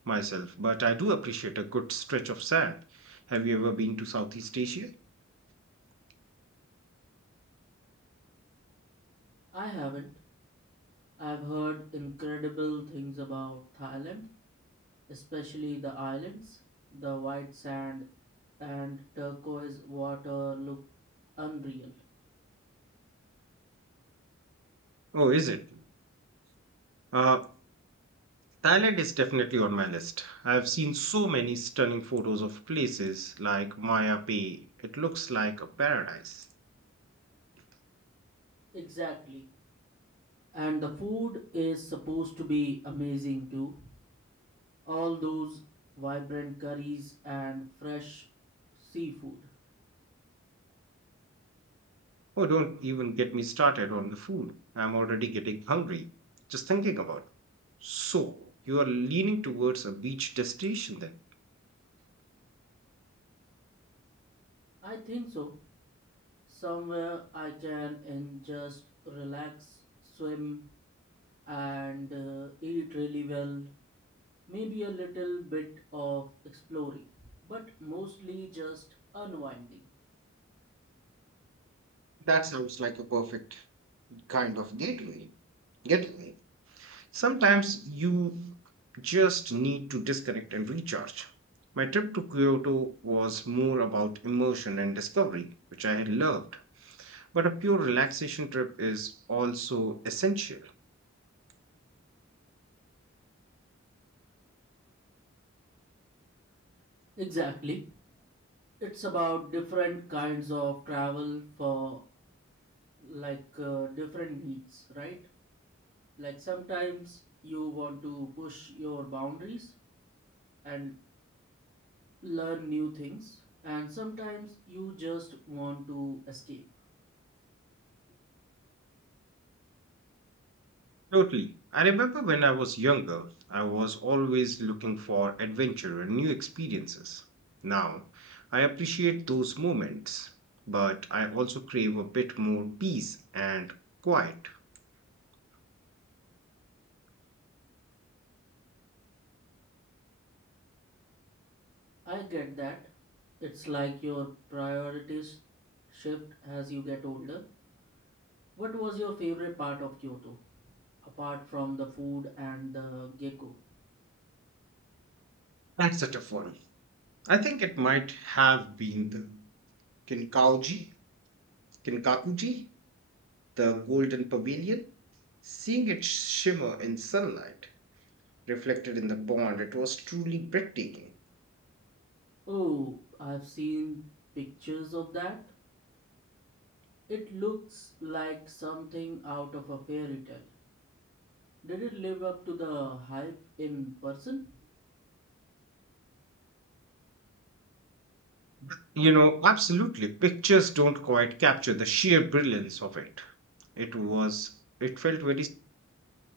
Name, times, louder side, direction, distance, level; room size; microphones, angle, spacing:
voice 1, 0.1-2.8 3.1-4.9 25.1-25.8 27.1-27.4 28.6-34.6 34.9-36.4 52.4-56.0 56.5-57.2 57.8-61.1 82.3-83.6 84.1-85.3 85.8-86.3 86.8-88.5 89.0-91.3 91.8-95.5 95.8-96.6 97.0-100.7 131.1-137.2 137.6-140.3 140.7-143.7 144.0-144.3 165.8-166.6 167.2-169.4 170.1-170.9 171.8-172.7 173.6-174.8 175.5-177.5 178.5-181.1 198.6-203.3 203.8-204.5 204.8-205.5, right 3 dB, 85° right, 0.9 m, -28 dB
voice 2, 9.5-10.1 11.2-14.2 15.1-16.6 16.9-18.1 18.6-20.8 21.4-21.9 38.7-39.4 40.5-43.7 44.8-45.6 46.0-48.2 48.8-49.4 64.8-65.5 66.5-70.7 71.5-73.7 74.5-76.3 76.7-77.0 77.4-78.8 79.1-79.8 107.2-107.8 108.8-112.0 113.0-115.2 116.2-119.7 120.6-120.9 122.2-126.6 152.0-152.8 153.4-155.4 155.9-157.4 158.6-160.4 161.2-163.6 182.5-184.0 184.3-185.4 187.1-190.4 191.6-194.5, right 1 dB, 45° right, 2.8 m, -36 dB
5.5 x 4.5 x 5.8 m
head